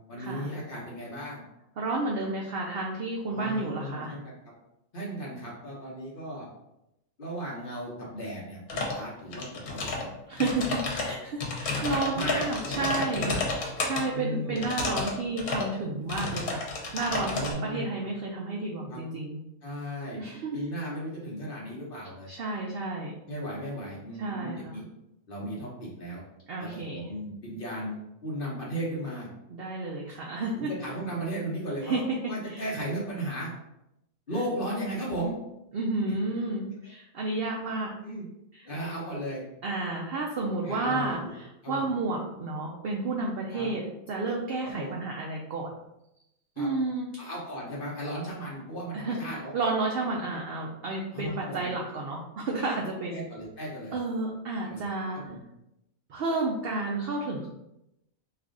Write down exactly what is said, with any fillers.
ค่วันนี้ะ อากาศเป็นไงบ้าง? ร้อนเหมือนเดิมเลยค่ะ ทางที่คุณบ้านอยู่ล่ะคะ? เช่นกันครับ เช่นกันครับ ก็ตอนนี้ก็ระหว่างเงากับแดดเนี่ย ฟ้าถือว่าปกติ ร้อนมาก ใช่ ใช่ เป็น เป็นหน้าร้อนที่ทำถึงมากเลยอะ หน้าร้อนของประเทศไทยไม่เคยทำให้ผิดหวังจครับ ริง ๆ ใช่ ปีหน้าไม่รู้จะถึงขนาดนี้หรือเปล่าเลย ใช่ ไม่ไหว ๆ อืๆ ใช่ม อย่าคง่งี้ ะ เรามี topic แล้ว โอเค เราจะส่งวิญญาณผู้นำประเทศขึ้นมา ได้เลยค่ะ ผมจะถามผู้นำประเทศคนนี้ก่อนเลยว่า ว่าจะแก้ไขเรื่องปัญหาโลกร้อนยังไงครับผม? อื้อฮือ อันนี้ยากมาก อืม อา เอาก่อนเลย อ่า ถ้าสมมุติว่า ว่าครับผม หมวกเนาะเป็นผู้นำประเทครับ ศ จะเริ่มแก้ไขปัญครับผม หาอะไรก่อน อคืรับ ม เอา เอาก่อนใช่ไหม? อ่า ร้อนช่างมัน เพราะว่ามันธรรมชาติเนาะ ร้อน ร้อนช่างมัน อา เอา เอาเอเป็า นปัจจัยหลักก่อนเนาะ ก็อาจจะเป็น แก้ก่อนเลย แก้ก่อนเลย เอ่อ อาจจะครับผม เพิ่มการเข้าถึง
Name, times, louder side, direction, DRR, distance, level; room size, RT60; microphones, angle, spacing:
voice 1, 0.1-1.4 3.3-4.4 4.9-6.5 7.2-10.1 11.9-13.4 14.1-14.7 16.3-16.4 17.3-18.0 18.9-19.0 19.6-20.2 20.5-22.3 23.3-24.8 25.3-26.2 26.6-29.3 30.5-33.5 34.3-35.3 38.0-38.2 38.6-39.4 40.4-41.4 41.6-41.9 43.5-43.7 44.6-45.0 46.6-46.7 47.2-49.5 51.1-51.7 53.1-54.0 54.6-54.8 55.2-55.4, right 1 dB, 45° left, -4 dB, 1.0 m, -36 dB
voice 2, 1.8-4.1 10.3-13.3 13.8-16.6 16.9-19.4 20.2-20.6 22.3-23.1 24.2-24.8 26.5-27.1 29.5-30.7 31.8-32.0 32.5-32.6 35.7-37.9 39.6-45.7 46.6-47.1 48.9-49.2 49.5-53.1 53.9-55.2 56.1-57.5, right 3 dB, 70° right, -2 dB, 0.5 m, -31 dB
sound 1, 8.7-9.0 9.3-10.0 10.4-14.0 14.6-15.1 15.4-15.7 16.1-17.5, left 3 dB, 80° left, 1.3 m, -31 dB
3.3 x 2.4 x 3.7 m, 0.86 s
omnidirectional pair, 1.5 m